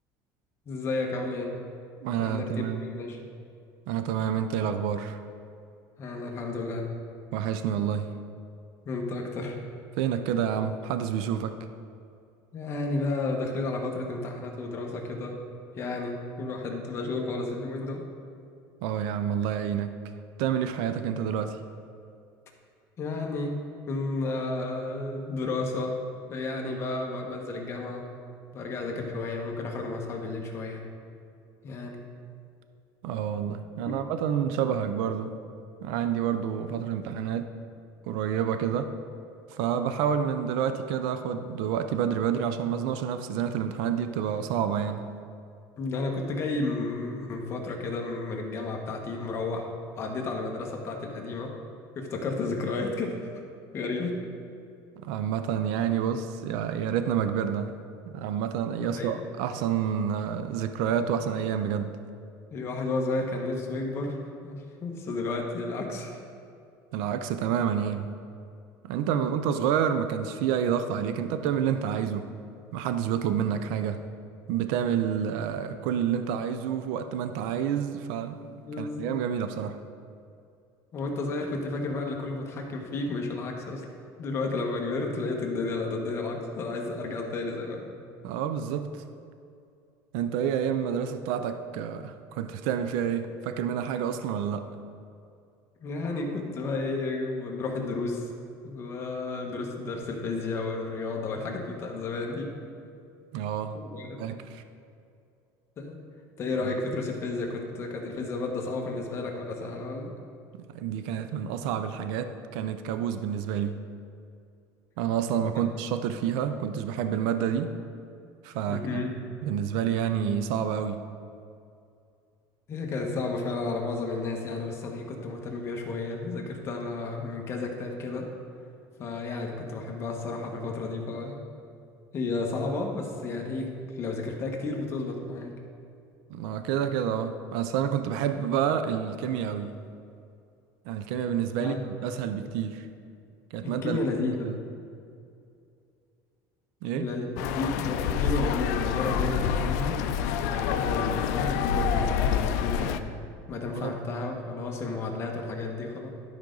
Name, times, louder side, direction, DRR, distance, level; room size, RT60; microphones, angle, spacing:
voice 1, 0.7-1.6 2.2-3.2 6.0-6.9 8.8-9.6 12.5-15.4 15.7-18.1 23.0-26.0 26.3-28.1 28.5-30.9 31.6-32.1 33.8-33.9 45.8-51.6 51.9-53.4 53.7-54.2 58.8-59.2 62.5-66.2 78.5-79.0 80.9-83.9 84.2-87.9 95.8-98.3 98.6-102.5 103.7-104.2 105.8-106.0 106.4-110.1 115.4-115.5 118.7-119.2 122.7-128.3 129.0-131.4 132.1-135.5 141.6-141.8 143.6-144.5 146.9-150.0 150.5-153.0 153.5-156.1, left 3 dB, 30° left, 1 dB, 1.1 m, -32 dB
voice 2, 2.0-2.9 3.9-5.2 7.3-8.1 10.0-11.6 18.8-19.9 20.4-21.6 33.0-35.4 35.8-37.5 38.1-38.9 39.5-45.1 55.0-57.7 58.0-61.9 66.9-68.1 68.8-72.3 72.7-74.1 74.5-78.4 78.8-79.8 88.2-88.9 90.1-94.7 103.3-103.8 104.2-104.6 106.6-106.7 110.7-113.8 115.0-117.7 118.4-119.0 119.4-121.0 136.3-139.8 140.9-142.9 143.5-144.0 144.5-144.6 146.8-147.1 153.7-154.0, right 8 dB, 75° right, 9 dB, 0.5 m, -28 dB
Ambience London Street A, 147.4-153.0, left 8 dB, 90° left, 0.4 m, -27 dB
12.0 x 5.1 x 3.9 m, 2.5 s
cardioid pair, 150°, 8 cm